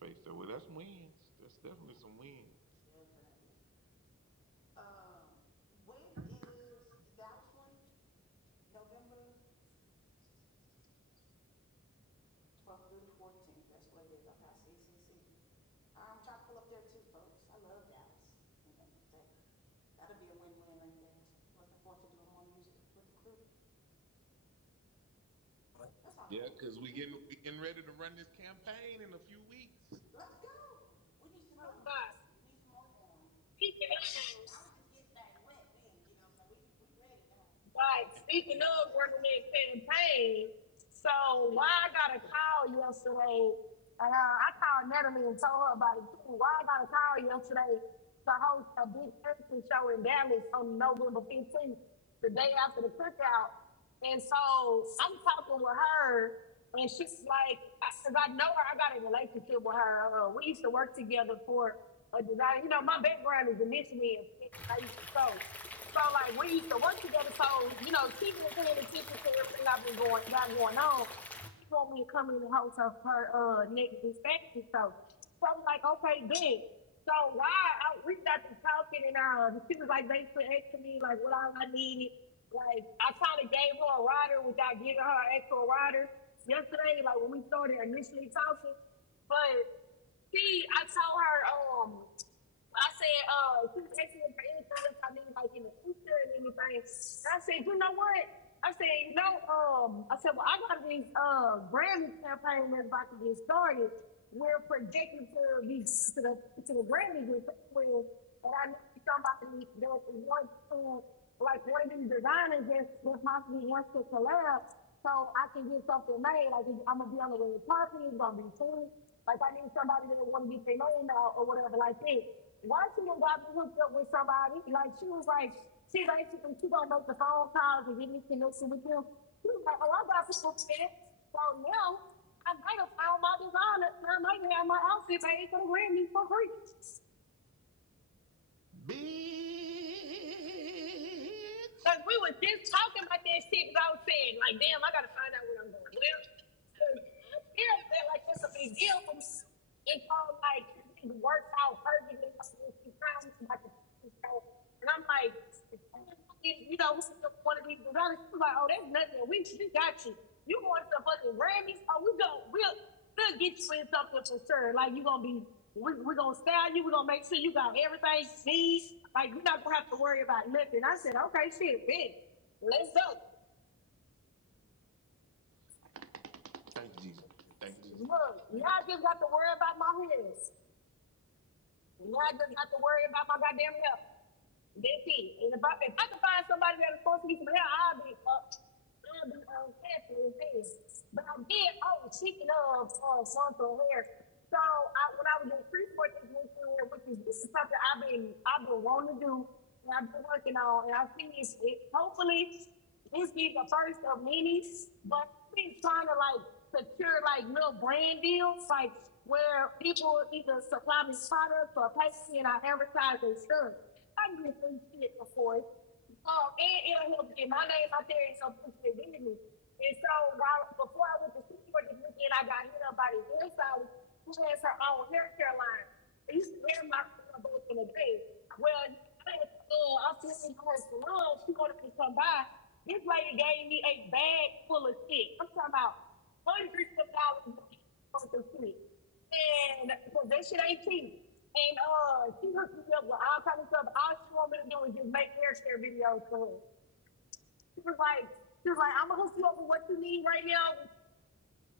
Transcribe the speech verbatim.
Face there. Well, that's wins. That's definitely some wins. Definitely. Um, when is Dallas one? November twelfth through the fourteenth. That's what it is. Okay, I see, see, see. I'm trying to pull up there too, folks. I love Dallas. That, that'll be a win-win right there. Looking forward to doing more music with the crew. That's all. Yeah, because we getting we getting ready to run this campaign in a few weeks. Let's go. We need some more. We need some more on. Speaking of, I was just getting back wet then, you know, so we we ready now. Right. Speaking of running that campaign, so why I got a call yesterday, and uh, I called Natalie and told her about it too. Why I got a call yesterday to host a big person show in Dallas on November fifteenth, the day after the cookout. And so I'm talking with her, and she's like, because I know her, I got a relationship with her. Uh, we used to work together for a design. You know, my background is initially in I used to sew. So, like, we used to work together. So, you know, she was paying attention to everything I've been going, got going on. She told me to come in and host her, her uh, next inspection. So, so I was like, okay, good. So, why I reached out to talking, and uh, she was like, basically asking me, like, what all I needed. Like, I kind of gave her a rider without giving her an actual rider yesterday, like when we started initially talking. But see, I told her, um, I said, uh, she was asking me for anything else I need, like in the future and anything. And I said, you know what? I said, you know, um, I said, well, I got this uh, Grammy campaign that's about to get started. We're projected to be to the to the Grammy with, and I know somebody that wants to. Like one of these designers that possibly wants to collab, so I can get something made. Like I'm gonna be on the red carpet, it's gonna be cool. Like I need somebody that want to get their name out or whatever like that. Why she done got me hooked up with somebody? Like she was like, she basically she gonna make the phone calls and get me connected with them. She was like, oh, I got people fit. So now I might have found my designer and I might have my outfit made for the Grammy for free. Cause we were just talking about that shit, because I was saying, like, damn, I gotta find out what I'm doing. Well, I feel that like that's a big deal for me. It's all like it works out perfectly. And I'm like, you know, one of these designers, she was like, oh, that's nothing. We we got you. You going to the fucking Grammys? Oh, we go, we'll we'll get you in something for sure. Like you gonna be. We, we're going to style you. We're going to make sure you got everything you need. Like, you're not going to have to worry about nothing. I said, okay, shit, big. Let's go. Thank you, Jesus. Thank you, Jesus. Look, y'all just got to worry about my heels. Y'all just got to worry about my goddamn health. That's it. And if I, if I can find somebody that's supposed to be some hair, I'll be up. I'll be on happy and this. But I did, oh, speaking of uh, frontal hair, so I, when I was in Freeport this weekend, which is this is something I've been I've been wanting to do and I've been working on, and I think it's it, hopefully this be the first of many. But I've been trying to like secure like little brand deals, like where people either supply me products or pay me and I advertise their stuff. I've been doing shit before, um, and it'll help get my name out there and some push their business. And so while before I went to Freeport this weekend, I got hit up by the hairstylist. Who has her own hair care line. I used to wear my hair both in the day. Well, uh, I was sitting in her salon. She wanted me to come by. This lady gave me a bag full of shit. I'm talking about hundreds of dollars worth of shit. And because that shit ain't cheap. And uh, she hooked me up with all kinds of stuff. All she wanted me to do was just make hair care videos for her. She was like, she was like, I'm gonna hook you up with what you need right now.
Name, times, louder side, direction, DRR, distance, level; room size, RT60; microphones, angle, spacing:
voice 1, 0.0-2.6 6.2-6.5 26.3-27.2 27.4-30.0 138.7-141.9 146.7-146.8 148.3-148.5 148.8-148.9 175.8-178.1 178.5-178.9, right 4 dB, 80° right, 12 dB, 0.9 m, -45 dB
voice 2, 2.9-3.6 4.7-5.4 5.7-7.9 8.7-9.4 12.6-15.3 15.9-18.4 18.6-19.4 19.9-23.4 26.0-26.5 26.9-27.2 30.1-32.0 32.3-33.3 34.4-37.6 38.5-39.3 42.1-42.4, left 1 dB, 25° left, -1 dB, 3.3 m, -60 dB
voice 3, 33.6-34.5 37.7-40.5 41.0-43.6 44.0-47.8 48.3-51.8 52.2-53.5 54.0-56.3 56.7-61.7 62.1-65.4 65.9-71.1 71.7-74.9 75.4-76.6 77.1-82.1 82.5-86.1 86.5-88.8 89.3-89.6 90.3-92.1 92.7-98.3 98.6-103.9 104.3-106.4 106.7-107.4 107.7-108.1 108.4-108.8 109.1-111.0 111.4-114.6 115.0-118.9 119.3-122.2 122.6-125.5 125.9-129.0 129.4-130.9 131.3-132.0 132.5-136.5 141.8-146.2 146.8-149.3 149.9-150.6 151.0-152.7 153.0-153.6 154.2-154.4 154.8-155.4 155.9-156.1 156.4-160.1 160.5-162.7 163.2-165.4 165.8-168.9 169.1-172.2 172.6-173.2 178.0-180.4 182.0-184.0 184.8-188.4 189.0-190.7 191.1-194.0 194.5-199.5 199.8-202.5 203.1-204.6 205.0-205.3 205.5-206.4 206.7-208.9 209.3-213.8 214.2-215.6 216.2-219.4 219.8-223.9 224.3-225.9 226.3-228.2 228.6-229.0 229.3-232.5 232.9-236.0 236.5-237.7 238.1-238.7 239.3-241.1 241.5-246.6 247.8-248.3 248.6-250.9, left 7 dB, 80° left, 12 dB, 0.6 m, -32 dB
Stream / Liquid, 64.5-71.5, left 2 dB, 5° left, 1.4 m, -46 dB
22.0 x 9.2 x 6.8 m, 1.0 s
head